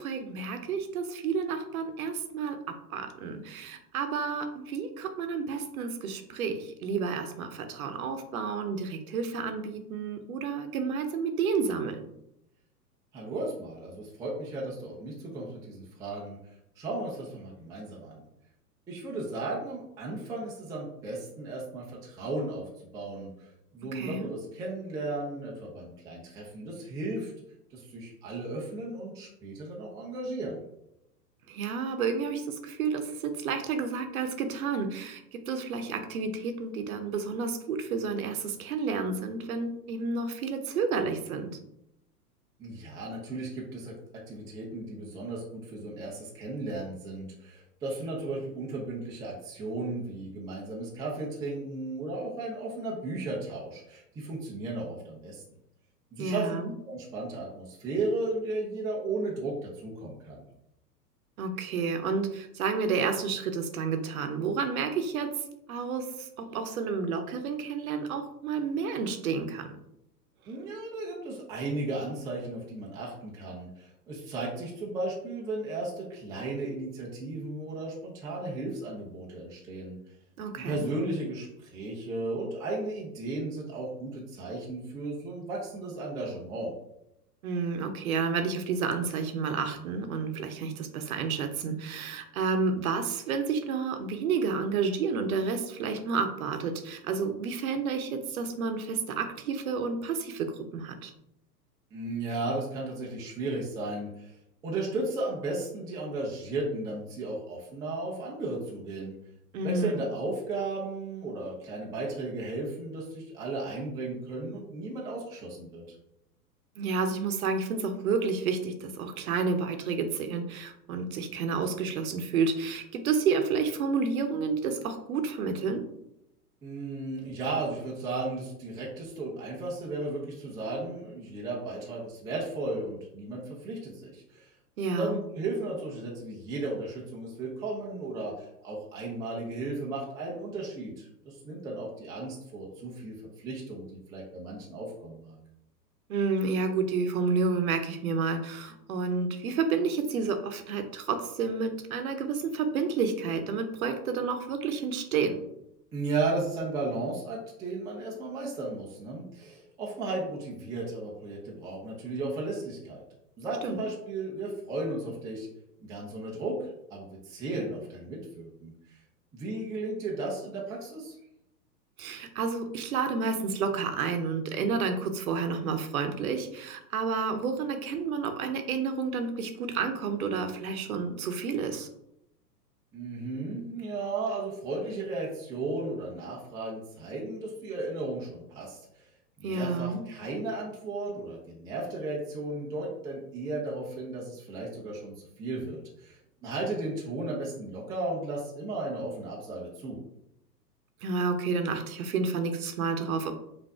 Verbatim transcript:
Projekt merke ich, dass viele Nachbarn erstmal abwarten. Aber wie kommt man am besten ins Gespräch? Lieber erstmal Vertrauen aufbauen, direkt Hilfe anbieten oder gemeinsam Ideen sammeln? Hallo erstmal. Also es freut mich ja, dass du auf mich zukommst mit diesen Fragen. Schauen wir uns das doch mal gemeinsam an. Ich würde sagen, am Anfang ist es am besten, erstmal Vertrauen aufzubauen. So ein Okay. lockeres Kennenlernen, etwa beim kleinen Treffen, das hilft, dass sich alle öffnen und später dann auch engagieren. Ja, aber irgendwie habe ich das Gefühl, das ist jetzt leichter gesagt als getan. Gibt es vielleicht Aktivitäten, die dann besonders gut für so ein erstes Kennenlernen sind, wenn eben noch viele zögerlich sind? Ja, natürlich gibt es Ak Aktivitäten, die besonders gut für so ein erstes Kennenlernen sind. Das sind dann zum Beispiel unverbindliche Aktionen wie gemeinsames Kaffee trinken oder auch ein offener Büchertausch. Die funktionieren auch oft am besten. Sie schaffen Ja. eine entspannte Atmosphäre, in der jeder ohne Druck dazukommen kann. Okay, und sagen wir, der erste Schritt ist dann getan. Woran merke ich jetzt aus, ob aus so einem lockeren Kennenlernen auch mal mehr entstehen kann? Ja, da gibt es einige Anzeichen, auf die man achten kann. Es zeigt sich zum Beispiel, wenn erste kleine Initiativen oder spontane Hilfsangebote entstehen. Okay. Persönliche Gespräche und eigene Ideen sind auch gute Zeichen für so ein wachsendes Engagement. Hm, okay, ja, dann werde ich auf diese Anzeichen mal achten und vielleicht kann ich das besser einschätzen. Ähm, was, wenn sich nur wenige engagieren und der Rest vielleicht nur abwartet? Also, wie verändere ich jetzt, dass man feste aktive und passive Gruppen hat? Hm, ja, das kann tatsächlich schwierig sein. Unterstütze am besten die Engagierten, damit sie auch offener auf andere zugehen. Wechselnde Mhm. Aufgaben oder kleine Beiträge helfen, dass sich alle einbringen können und niemand ausgeschlossen wird. Ja, also ich muss sagen, ich finde es auch wirklich wichtig, dass auch kleine Beiträge zählen und sich keiner ausgeschlossen fühlt. Gibt es hier vielleicht Formulierungen, die das auch gut vermitteln? Hm, ja, also ich würde sagen, das Direkteste und Einfachste wäre wirklich zu sagen, jeder Beitrag ist wertvoll und niemand verpflichtet sich. Ja. Dann helfen dann solche Sätze wie jede Unterstützung ist willkommen oder auch einmalige Hilfe macht einen Unterschied. Das nimmt dann auch die Angst vor zu viel Verpflichtung, die vielleicht bei manchen aufkommen mag. Hm, ja gut, die Formulierung merke ich mir mal. Und wie verbinde ich jetzt diese Offenheit trotzdem mit einer gewissen Verbindlichkeit, damit Projekte dann auch wirklich entstehen? Ja, das ist ein Balanceakt, den man erstmal meistern muss, ne? Offenheit motiviert, aber Projekte brauchen natürlich auch Verlässlichkeit. Sag zum Stimmt. Beispiel, wir freuen uns auf dich, ganz ohne Druck, aber wir zählen auf dein Mitwirken. Wie gelingt dir das in der Praxis? Also ich lade meistens locker ein und erinnere dann kurz vorher nochmal freundlich. Aber woran erkennt man, ob eine Erinnerung dann wirklich gut ankommt oder vielleicht schon zu viel ist? Mhm, ja, also freundliche Reaktionen oder Nachfragen zeigen, dass die Erinnerung schon passt. Mehrfach Ja. keine Antwort oder genervte Reaktionen deuten dann eher darauf hin, dass es vielleicht sogar schon zu viel wird. Halte den Ton am besten locker und lass immer eine offene Absage zu. Ja, okay, dann achte ich auf jeden Fall nächstes Mal drauf.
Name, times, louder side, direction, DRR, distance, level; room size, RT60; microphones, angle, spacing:
voice 1, 0.0-12.0 23.9-24.3 31.5-41.5 56.2-56.7 61.4-65.3 65.7-69.8 80.4-80.9 87.4-101.1 109.5-110.0 116.8-125.8 134.8-135.2 146.1-155.4 163.6-163.8 172.0-181.9 189.4-190.0 201.0-203.3, right 5 dB, 55° right, 7 dB, 0.8 m, -30 dB
voice 2, 13.1-16.4 16.8-18.2 18.9-22.6 22.9-27.3 27.7-30.6 42.6-43.9 44.3-55.4 56.1-56.6 56.9-60.4 70.5-80.0 80.5-86.7 101.9-104.4 104.6-109.1 109.6-115.8 126.6-134.5 135.0-145.4 155.9-163.0 163.4-165.5 165.8-169.0 169.3-171.2 182.9-188.8 189.4-200.0, right 2 dB, 10° right, -3 dB, 0.4 m, -35 dB
5.2 x 2.7 x 3.5 m, 0.82 s
hypercardioid pair, 110°, 49 cm